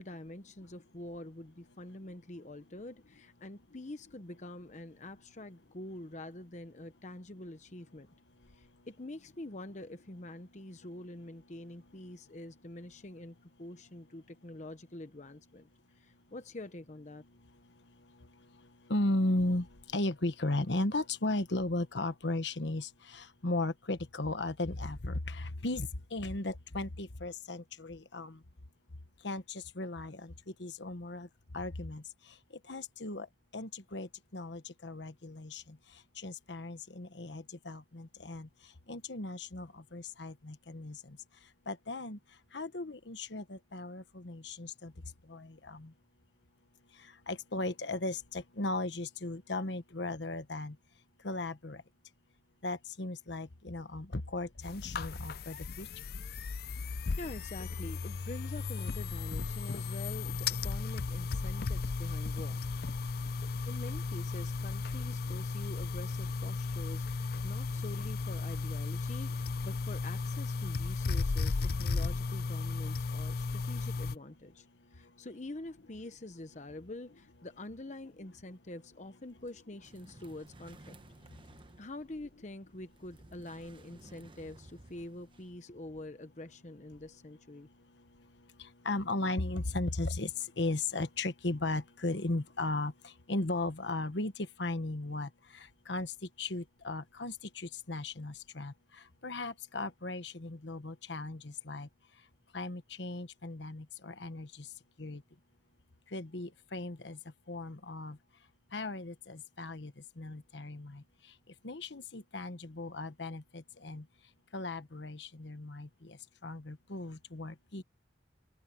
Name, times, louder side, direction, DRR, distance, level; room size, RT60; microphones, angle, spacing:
voice 1, 0.0-8.1 8.5-15.7 16.0-17.2 57.2-62.6 63.7-74.7 74.9-81.0 81.8-87.7, left 1 dB, 40° left, 1.0 m, -46 dB
voice 2, 18.9-28.4 29.2-30.3 30.6-31.3 31.5-32.0 32.7-33.3 33.5-35.8 36.2-38.5 38.9-41.2 41.7-42.2 42.5-44.9 45.3-45.9 47.3-50.7 51.2-51.8 52.6-55.9 88.6-96.1 96.4-98.7 99.2-101.9 102.5-104.7 105.0-105.2 106.1-107.2 107.5-108.2 108.7-111.0 111.6-114.0 114.5-116.2 116.4-117.8, left 2 dB, 75° left, 1.3 m, -36 dB
sound 1, 54.6-74.1, left 4 dB, 55° left, 0.5 m, -35 dB
sound 2, 79.8-85.5, right 1 dB, 25° right, 1.0 m, -56 dB
open air
head